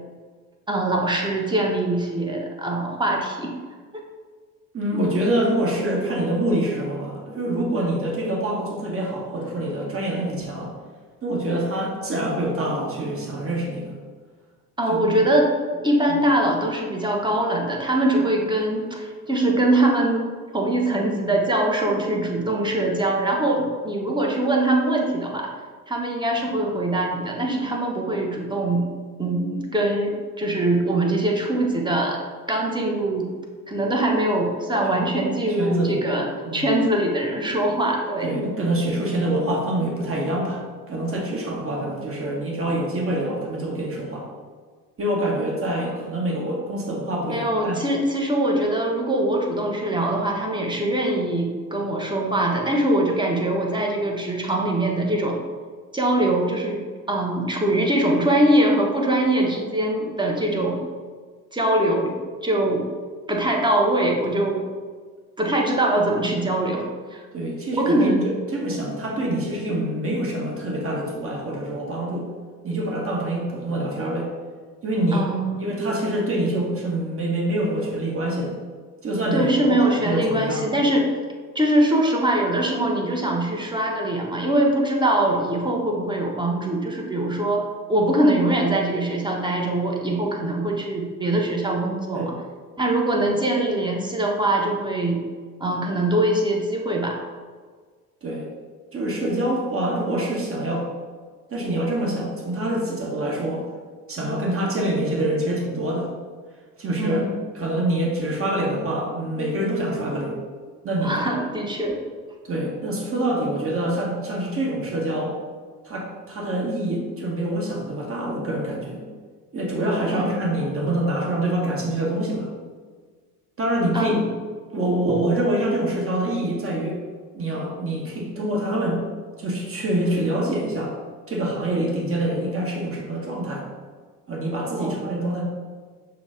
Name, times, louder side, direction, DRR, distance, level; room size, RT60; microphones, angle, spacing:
voice 1, 0.7-3.5 14.8-25.5 25.9-28.9 29.2-32.2 32.5-33.3 33.7-36.3 36.5-38.3 45.9-46.0 47.2-55.4 55.9-56.8 57.1-60.8 61.5-62.1 62.4-62.8 63.3-64.6 65.4-67.2 67.8-68.2 75.1-75.6 79.3-81.1 81.5-87.6 87.9-92.3 92.8-95.2 95.6-97.2 107.0-107.4 111.0-112.0 120.1-120.5 123.9-124.3 134.8-135.2, right 1 dB, 10° right, 0 dB, 0.8 m, -22 dB
voice 2, 4.7-10.7 11.2-13.9 14.9-15.0 16.1-16.2 35.0-35.1 35.6-36.1 36.4-36.7 38.2-44.2 45.0-47.8 67.3-68.1 68.5-72.3 72.6-74.3 74.8-75.3 75.6-78.6 79.0-80.8 91.2-91.3 92.1-92.4 98.2-98.5 98.9-100.9 101.5-103.6 104.1-106.1 106.8-107.2 107.5-110.4 110.8-111.3 112.5-115.4 115.8-119.0 119.5-122.5 123.6-124.2 124.7-127.0 127.3-129.0 129.4-130.9 131.3-133.7 134.3-135.4, right 1 dB, 30° right, -2 dB, 1.1 m, -25 dB
6.0 x 2.3 x 3.7 m, 1.5 s
figure-of-eight pair, 55°, 46 cm